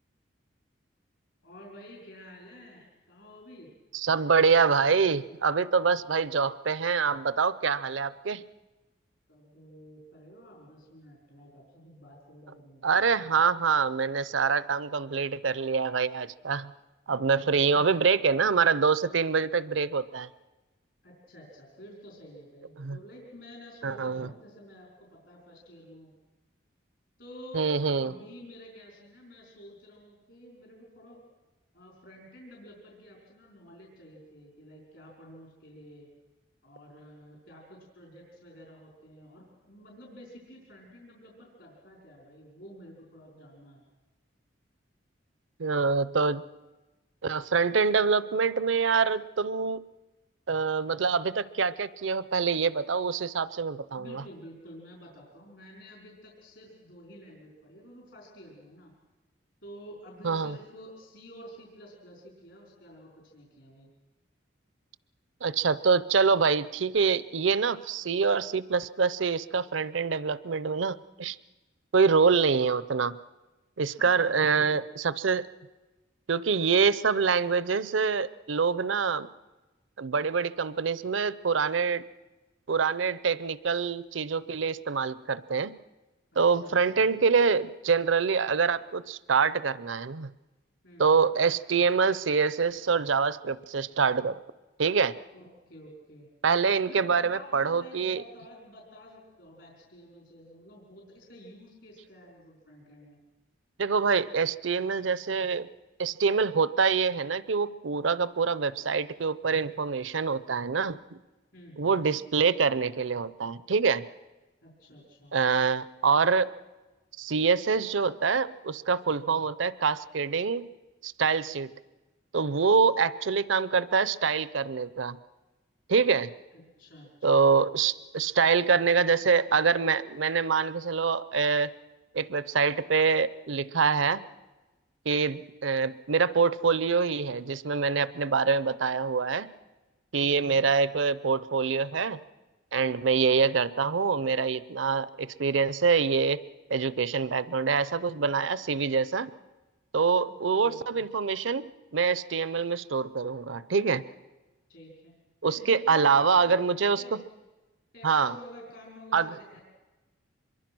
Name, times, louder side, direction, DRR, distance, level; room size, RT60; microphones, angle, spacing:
voice 1, 1.4-3.7 9.3-13.3 17.4-17.9 21.0-26.1 27.2-27.6 28.0-31.2 31.7-36.1 36.6-43.8 53.9-58.9 59.6-63.9 74.0-74.9 86.3-87.1 90.8-91.3 95.3-96.3 96.9-103.2 111.5-112.1 114.6-115.3 122.6-122.9 126.5-127.5 150.3-151.1 154.7-155.2 155.4-156.6 157.0-157.1 157.9-159.6, equal, 65° left, -2 dB, 4.9 m, -50 dB
voice 2, 3.9-8.4 12.8-16.7 17.1-20.3 22.8-23.0 23.8-24.3 27.5-28.1 45.6-46.4 47.2-49.8 50.5-54.2 60.2-60.6 65.4-71.4 71.9-73.2 73.8-75.5 76.3-79.3 80.0-82.0 82.7-85.8 86.4-90.3 91.0-94.4 94.8-95.2 96.4-98.2 103.8-105.7 106.0-111.2 111.8-114.1 115.3-116.5 117.2-120.7 121.0-121.7 122.3-125.2 125.9-126.3 127.2-131.7 132.1-134.2 135.1-139.5 140.1-142.2 142.7-146.4 146.7-149.3 149.9-154.0 155.4-157.0 158.0-158.3 159.1-159.3, right 5 dB, 80° right, 17 dB, 0.7 m, -25 dB
25.0 x 22.5 x 6.2 m, 1.1 s
head